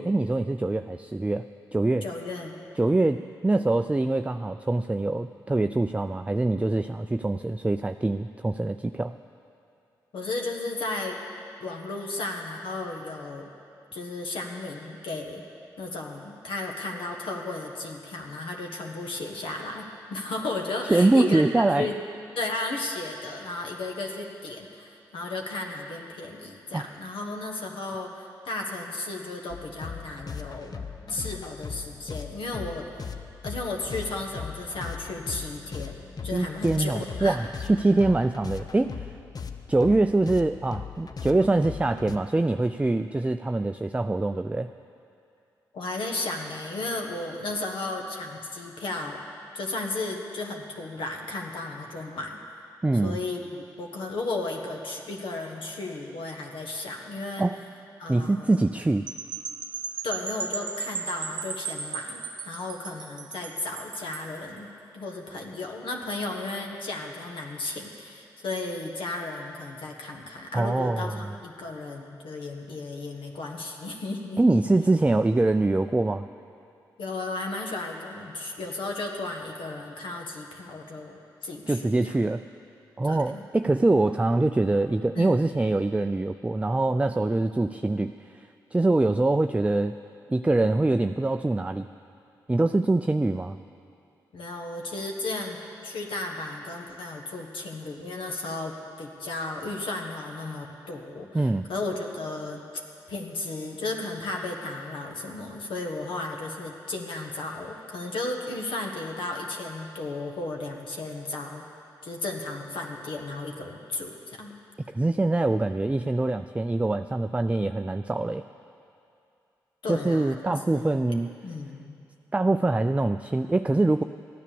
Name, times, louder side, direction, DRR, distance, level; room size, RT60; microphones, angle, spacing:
voice 1, 0.0-1.4 1.7-2.0 2.8-9.2 20.9-21.9 26.7-26.9 36.3-39.1 39.7-44.7 52.8-53.2 57.4-57.5 58.1-59.0 70.5-71.3 74.4-76.3 81.7-82.4 83.0-90.0 90.3-91.9 92.5-93.6 101.3-101.7 114.9-118.4 119.9-121.3 122.3-124.0, right 2 dB, 15° right, 8 dB, 0.4 m, -24 dB
voice 2, 2.0-2.5 10.1-11.2 11.6-13.5 13.9-15.4 15.8-22.0 22.3-30.8 31.1-33.1 33.4-35.9 36.2-37.4 45.7-49.2 49.5-52.4 53.0-57.4 58.0-58.6 60.0-64.7 64.9-74.4 77.0-82.2 83.0-83.5 85.1-85.5 94.3-98.7 99.0-102.6 103.1-111.6 112.0-114.6 119.8-121.0 121.4-122.0, left 2 dB, 75° left, 2 dB, 1.5 m, -34 dB
sound 1, 29.5-42.2, left 6 dB, 45° left, 0.8 m, -39 dB
sound 2, 59.1-64.4, right 5 dB, 60° right, 0.8 m, -36 dB
13.5 x 9.9 x 7.0 m, 2.5 s
supercardioid pair, 40°, 9 cm